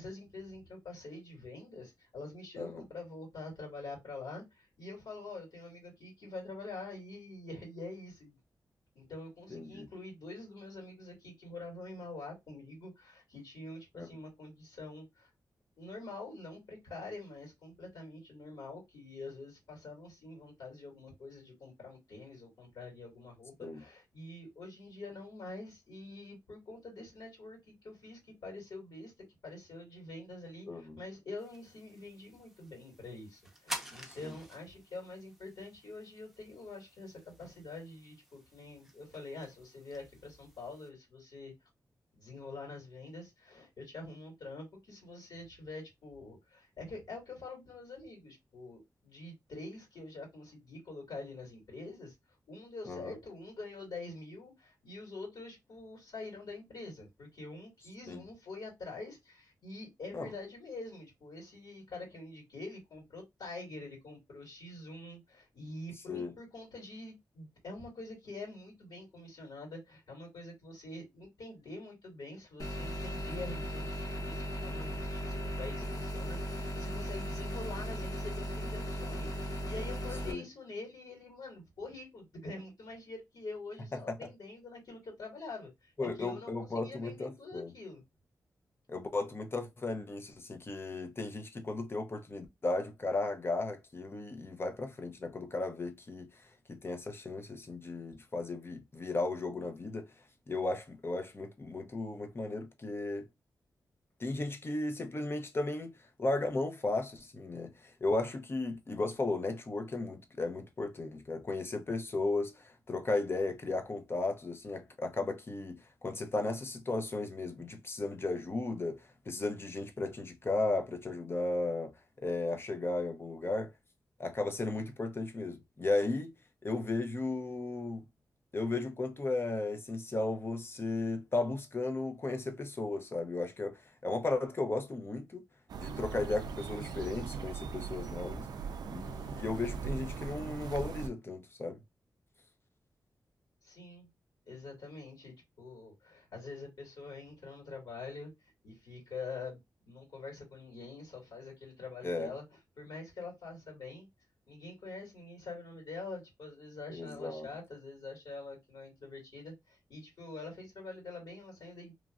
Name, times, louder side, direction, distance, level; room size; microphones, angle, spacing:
voice 1, 0.0-8.4 9.0-15.3 15.8-29.1 29.4-41.5 42.1-52.1 52.5-88.0 143.6-144.1 144.5-148.3 148.6-149.6 149.9-152.4 152.8-154.1 154.5-161.9, left 3 dB, 80° left, 2.0 m, -46 dB
voice 2, 9.5-9.9 14.0-14.1 23.6-23.8 30.7-31.0 34.0-34.3 52.9-53.1 58.1-58.2 60.1-60.3 66.1-66.3 80.2-80.5 84.1-84.3 86.0-87.7 88.9-96.3 96.7-100.1 100.5-103.3 104.2-105.9 106.2-121.9 122.2-123.7 124.2-126.3 126.6-128.0 128.5-135.4 135.8-138.5 138.9-141.8 152.0-152.3 156.9-157.5, left 2 dB, 35° left, 0.7 m, -35 dB
sound 1, 31.4-40.9, right 1 dB, 5° right, 0.7 m, -50 dB
sound 2, 72.6-80.3, equal, 60° left, 0.9 m, -37 dB
sound 3, 135.7-141.1, right 5 dB, 75° right, 0.3 m, -40 dB
3.1 x 2.4 x 2.4 m
wide cardioid pair, 95°, 7 cm